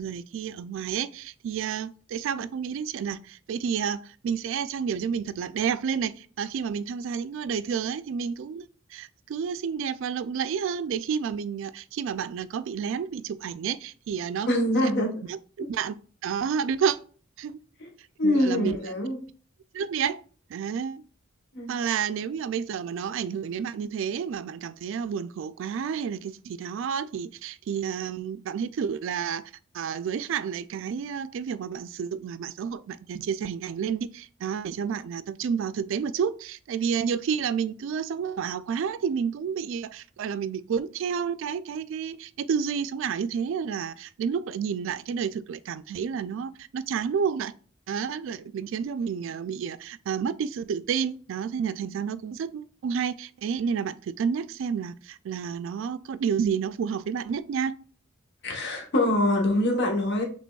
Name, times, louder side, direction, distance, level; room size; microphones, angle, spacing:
voice 1, 0.0-14.5 14.8-14.9 15.6-16.0 16.2-17.0 17.4-17.6 18.2-18.8 19.7-20.2 20.5-21.0 21.7-47.5 47.9-57.8, right 7 dB, 70° right, 0.3 m, -30 dB
voice 2, 14.4-15.1 17.8-17.9 18.2-19.2 21.5-21.8 58.4-60.2, left 1 dB, 60° left, 1.0 m, -24 dB
5.1 x 3.4 x 2.3 m
head